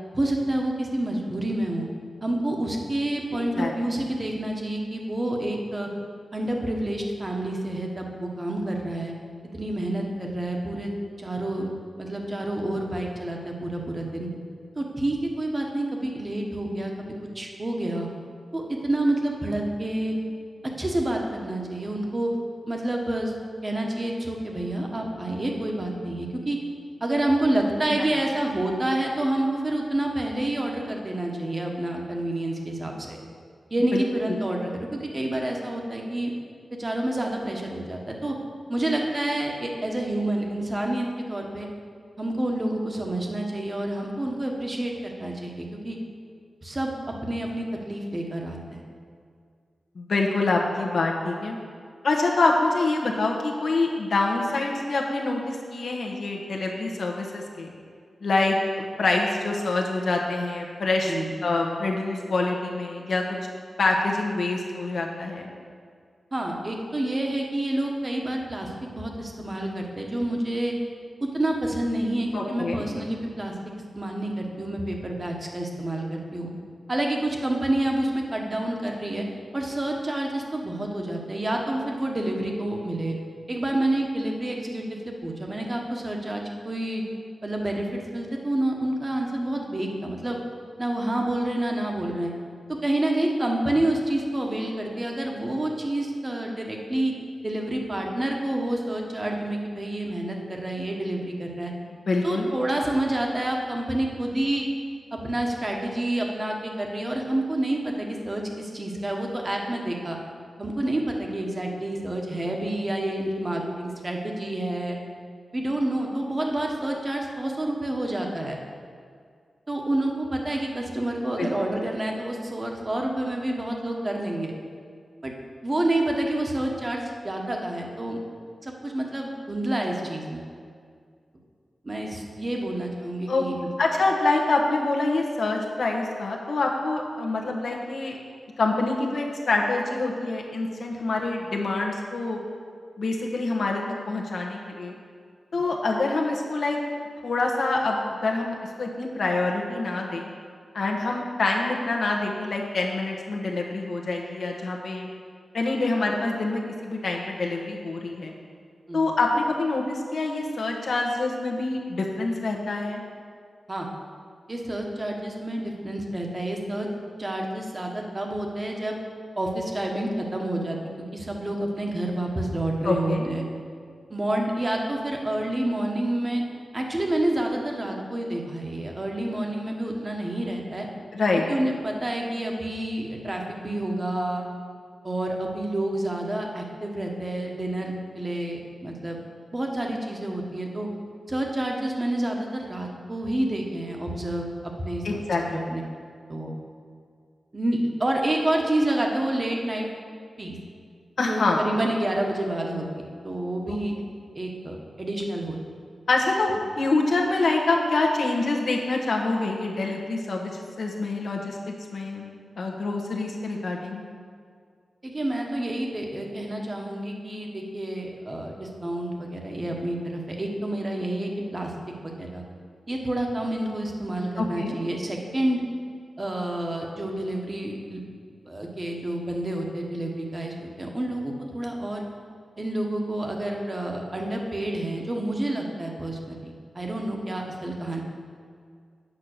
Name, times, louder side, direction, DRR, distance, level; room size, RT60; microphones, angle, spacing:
voice 1, 0.1-1.9 2.2-5.9 6.3-9.1 9.5-10.9 11.2-11.7 12.0-14.3 14.7-16.9 17.3-18.1 18.5-20.1 20.8-22.3 22.7-23.3 23.6-26.6 27.0-33.2 33.7-36.3 36.8-38.3 38.7-41.7 42.2-46.0 46.6-48.8 61.1-61.3 66.3-70.7 71.2-73.5 73.9-76.5 76.9-79.2 79.5-83.1 83.5-87.0 87.4-87.9 88.1-90.4 90.8-92.3 92.7-97.1 97.4-101.7 102.2-104.6 105.1-110.2 110.6-115.0 115.5-118.6 119.7-124.5 125.2-125.3 125.6-128.2 128.6-130.4 131.8-133.7 145.5-145.6 158.9-159.0 163.7-163.9 164.5-166.9 167.2-169.0 169.4-170.8 171.1-173.4 174.1-176.4 176.7-180.9 181.5-184.4 185.0-189.2 189.5-190.9 191.3-195.8 196.3-196.5 197.5-199.9 200.4-200.6 201.3-204.0 204.3-205.6 215.0-221.7 222.0-222.4 222.9-225.6 226.2-228.0 228.4-232.0 232.6-238.0, right 1 dB, 30° right, 1 dB, 1.2 m, -28 dB
voice 2, 49.9-51.6 52.0-57.7 58.2-61.1 61.4-63.2 63.8-65.5 72.3-72.8 102.1-102.5 121.4-121.5 133.3-133.4 133.8-138.2 138.6-142.4 143.0-144.9 145.5-146.8 147.2-150.3 150.7-155.1 155.5-158.3 158.9-163.0 172.8-173.3 181.1-181.5 195.0-195.7 201.2-201.6 206.1-212.3 212.6-214.0 224.4-224.8, left 3 dB, 70° left, 0 dB, 1.3 m, -26 dB
8.6 x 5.8 x 6.6 m, 2.1 s
wide cardioid pair, 120°, 0 cm